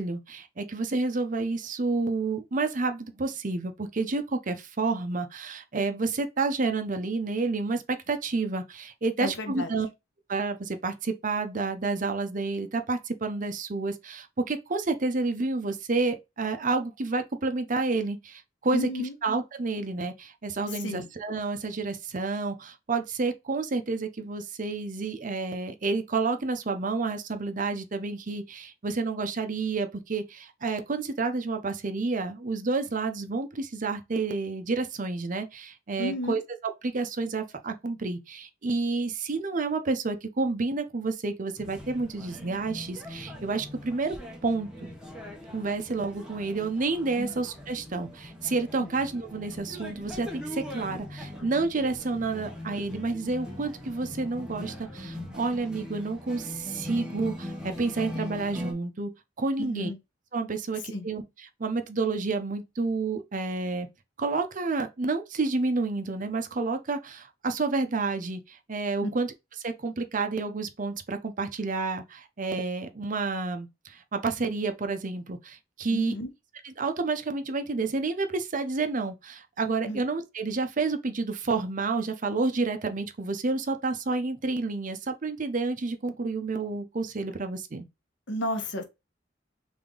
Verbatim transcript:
É que você resolva isso o mais rápido possível, porque de qualquer forma, eh, você tá gerando ali nele uma expectativa. Ele tá É te convidando verdade. para você participar da das aulas dele, tá participando das suas, porque com certeza ele viu em você, eh, algo que vai complementar ele, coisa que Uhum. falta nele, né. Essa Sim. organização, essa direção, pode ser com certeza que vocês e eh, ele coloque na sua mão a responsabilidade também que você não gostaria, porque, eh, quando se trata de uma parceria, os dois lados vão precisar ter direções, né, eh, Uhum. coisas, obrigações a fa a cumprir. E se não é uma pessoa que combina com você, que você vai ter muitos desgastes, eu acho que o primeiro ponto, converse logo com ele ou nem dê essa sugestão. Se ele tocar de novo nesse assunto, você já tem que ser clara, não direcionando a ele, mas dizer o quanto que você não gosta: "Olha amigo, eu não consigo, eh, pensar em trabalhar junto com ninguém. Uhum. Sou uma pessoa que Sim. tem uma metodologia muito", eh, coloca não se diminuindo, né, mas coloca a sua verdade, eh, o Hum. quanto que você é complicada em alguns pontos pra compartilhar, eh, uma uma parceria, por exemplo, que Uhum. isso ele automaticamente vai entender, você nem vai precisar dizer não. Agora, Hum. eu não sei, ele já fez o pedido formal, já falou diretamente com você ou só tá só entre linhas? Só pra eu entender antes de concluir o meu conselho pra você. Nossa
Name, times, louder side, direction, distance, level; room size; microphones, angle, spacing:
voice 1, 0.0-9.9 10.3-18.8 19.2-36.4 36.8-44.2 44.4-44.9 45.5-59.9 60.3-61.2 61.6-63.9 64.2-69.3 69.6-76.2 76.6-87.9, right 3 dB, 45° right, 0.7 m, -30 dB
voice 2, 9.2-9.7 18.7-19.1 20.7-21.1 36.0-36.4 47.2-47.3 59.6-60.0 60.8-61.1 69.0-69.1 75.9-76.3 79.8-80.0 88.3-88.8, equal, 75° left, 1.1 m, -32 dB
sound 1, 41.6-58.7, left 1 dB, 5° right, 1.1 m, -41 dB
3.6 x 3.4 x 3.8 m
head